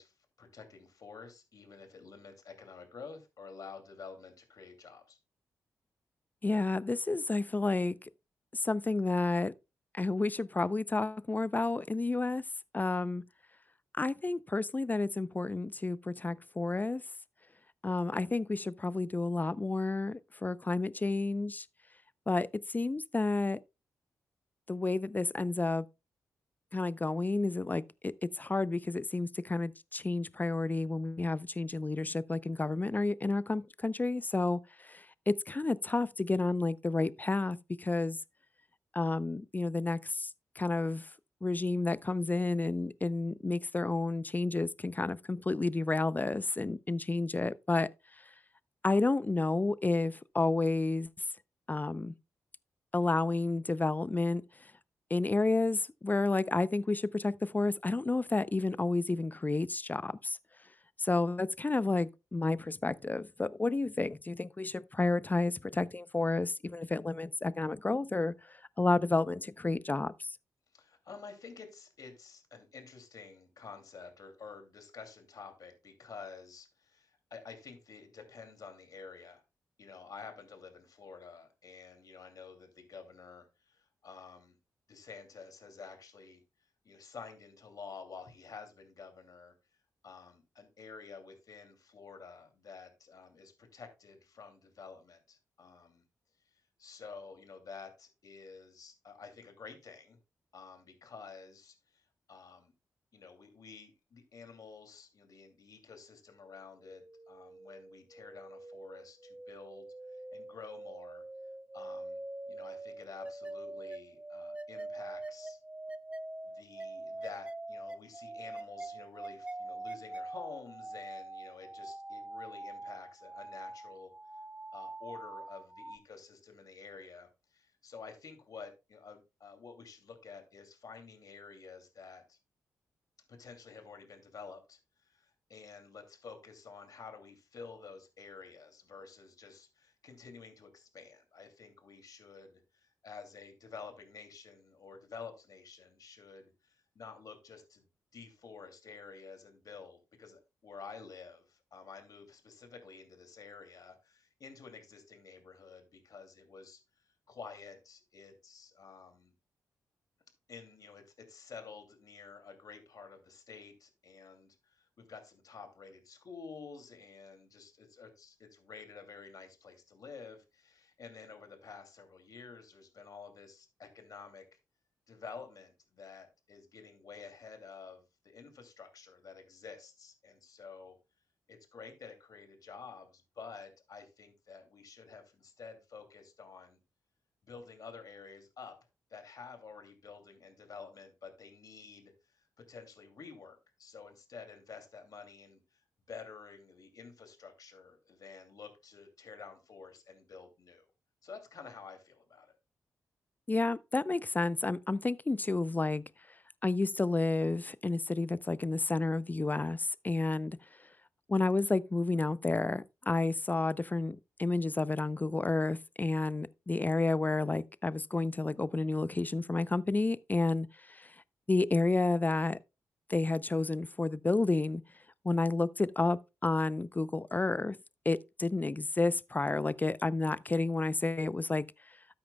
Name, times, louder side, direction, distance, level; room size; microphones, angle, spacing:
voice 1, 0.0-5.2 70.7-79.4 79.8-84.6 84.9-86.4 86.8-89.5 90.0-96.0 96.5-100.2 100.5-102.7 103.1-111.2 111.7-112.2 112.5-115.6 116.4-124.1 124.7-132.4 133.3-147.9 148.1-159.3 160.5-174.5 175.1-181.0 181.5-186.8 187.4-188.8 189.1-200.9 201.2-202.5, left 5 dB, 65° left, 2.6 m, -50 dB
voice 2, 6.4-8.1 8.5-9.5 9.9-12.4 12.7-13.2 14.0-17.0 17.8-21.7 22.3-23.6 24.7-25.8 26.7-38.2 38.9-40.3 40.6-41.1 41.4-47.9 48.8-51.1 51.7-52.1 52.9-54.4 55.1-60.4 61.0-68.3 68.8-70.4 203.5-206.0 206.6-210.6 211.3-221.1 221.5-222.6 223.1-224.8 225.2-227.8 228.1-231.7, left 3 dB, 25° left, 0.5 m, -31 dB
sound 1, 106.8-126.0, right 2 dB, 20° right, 0.8 m, -44 dB
12.5 x 8.6 x 2.2 m
supercardioid pair, 45°, 7 cm